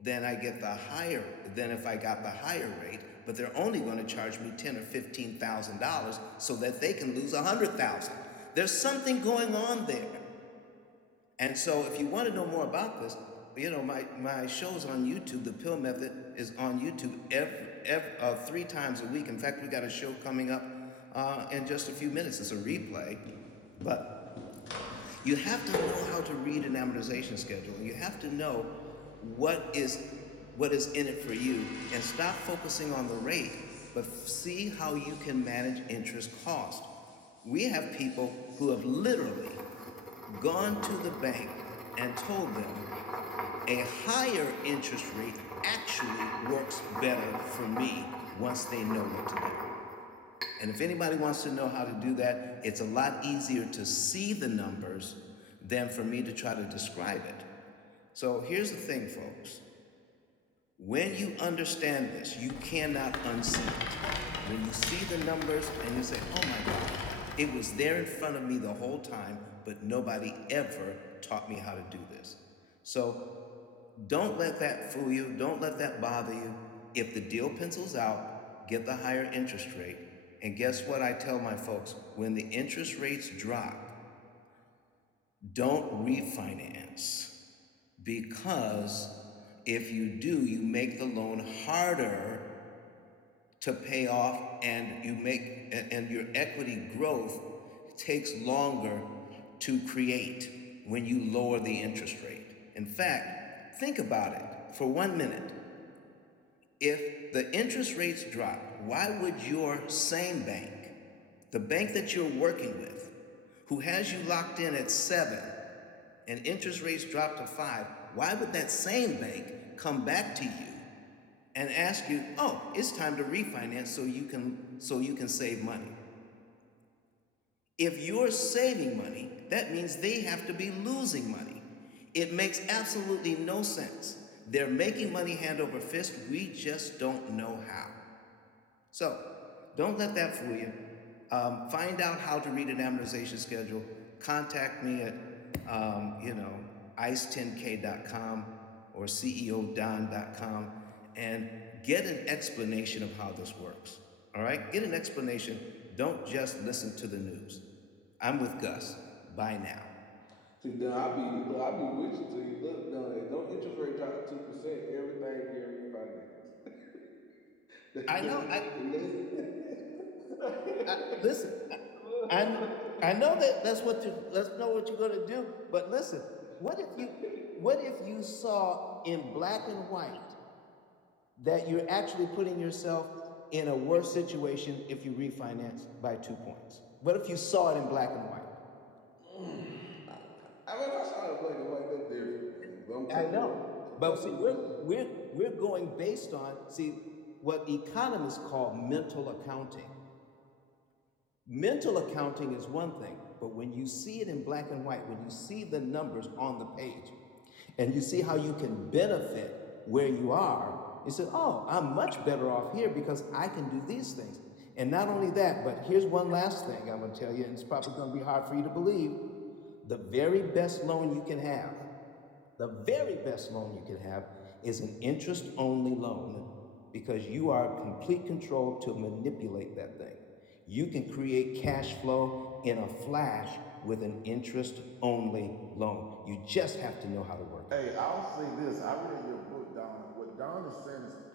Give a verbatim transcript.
then I get the higher, than if I got the higher rate, but they're only going to charge me ten or fifteen thousand dollars so that they can lose a hundred thousand. There's something going on there. And so if you want to know more about this, you know, my, my show's on YouTube. The Pill Method is on YouTube every, every, uh, three times a week. In fact, we got a show coming up uh, in just a few minutes. It's a replay. But you have to know how to read an amortization schedule. You have to know what is, what is in it for you, and stop focusing on the rate, but see how you can manage interest cost. We have people who have literally gone to the bank and told them a higher interest rate actually works better for me once they know what to do. And if anybody wants to know how to do that, it's a lot easier to see the numbers than for me to try to describe it. So here's the thing, folks. When you understand this, you cannot unsee it. When you see the numbers and you say, oh my God, it was there in front of me the whole time, but nobody ever taught me how to do this. So don't let that fool you. Don't let that bother you. If the deal pencils out, get the higher interest rate. And guess what I tell my folks? When the interest rates drop, don't refinance. Because if you do, you make the loan harder to pay off, and you make and your equity growth takes longer to create when you lower the interest rate. In fact, think about it for one minute. If the interest rates drop, why would your same bank, the bank that you're working with, who has you locked in at seven, and interest rates drop to five, why would that same bank come back to you and ask you, oh, it's time to refinance so you can so you can save money? If you're saving money, that means they have to be losing money. It makes absolutely no sense. They're making money hand over fist. We just don't know how. So don't let that fool you. Um, find out how to read an amortization schedule. Contact me at Um, you know, ice ten k dot com or C E O don dot com and get an explanation of how this works. All right? Get an explanation. Don't just listen to the news. I'm with Gus. Bye now. See, then I'll be, look, I'll be with you till you look, no, don't interest rate drop to two percent, everything get refinanced. I know. I, I, listen. I, I know that that's what you let's know what you're going to do, but listen, what if you what if you saw in black and white that you're actually putting yourself in a worse situation if you refinance by two points? What if you saw it in black and white? I mean, I saw it in black and white, that's different. I know, but see, we're we're we're going based on see what economists call mental accounting. Mental accounting is one thing, but when you see it in black and white, when you see the numbers on the page, and you see how you can benefit where you are, you say, oh, I'm much better off here because I can do these things. And not only that, but here's one last thing I'm going to tell you, and it's probably going to be hard for you to believe. The very best loan you can have, the very best loan you can have is an interest-only loan, because you are in complete control to manipulate that thing. You can create cash flow in a flash with an interest-only loan. You just have to know how to work it. Hey, I'll say this. I read your book, Don. What Don is saying is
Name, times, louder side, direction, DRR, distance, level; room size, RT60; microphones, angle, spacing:
voice 1, 0.0-3.0 3.3-10.2 11.4-13.2 13.6-23.2 23.8-24.1 24.9-28.7 29.2-30.0 30.5-33.6 33.9-36.8 37.4-39.6 40.3-41.5 42.0-42.8 43.7-49.6 50.6-55.1 55.4-57.4 58.2-59.6 60.8-63.8 64.4-67.0 67.4-72.3 72.8-73.2 74.0-76.6 76.9-78.3 78.6-80.0 80.4-83.8 85.4-87.3 88.0-89.1 89.7-92.4 93.6-97.4 98.0-99.0 99.3-100.5 100.8-102.4 102.7-103.3 103.8-104.4 104.7-105.4 106.8-110.7 111.5-112.9 113.7-115.5 116.3-119.5 119.8-120.9 121.5-125.9 127.8-131.5 132.1-134.2 134.5-137.9 138.9-139.2 139.7-140.7 141.3-143.9 144.2-145.2 145.5-146.6 147.0-148.5 148.9-150.7 151.1-151.5 151.8-154.0 154.3-155.6 155.9-157.6 158.2-159.0 159.3-159.9 168.1-168.7 170.9-171.4 172.3-172.6 173.0-176.2 176.6-177.1 177.6-180.2 181.4-183.1 183.5-188.4 193.1-193.5 194.0-197.0 197.4-199.9 201.5-203.2 203.4-207.0 207.5-209.5 209.8-210.8 211.0-214.4 214.8-219.2 219.8-221.7 222.6-224.3 224.6-226.4 226.9-230.1 230.7-237.6, left 7 dB, 45° left, 10 dB, 0.4 m, -33 dB
sound 1, 21.4-37.6 37.9-40.5, left 2 dB, 70° left, 1.2 m, -45 dB
sound 2, 38.9-49.9 50.4-50.8, equal, ahead, 0.9 m, -41 dB
Rattle, 62.4-67.5, left 5 dB, 85° left, 0.7 m, -37 dB
voice 2, 160.2-166.3 166.8-166.9 167.7-168.4 168.8-171.2 171.9-172.9 177.2-177.6 189.2-192.3 192.5-194.7, left 1 dB, 20° left, -1 dB, 1.4 m, -38 dB
voice 3, 237.7-241.3, right 6 dB, 70° right, 3 dB, 0.5 m, -37 dB
9.2 x 6.3 x 3.6 m, 2.6 s
cardioid pair, 90°, 20 cm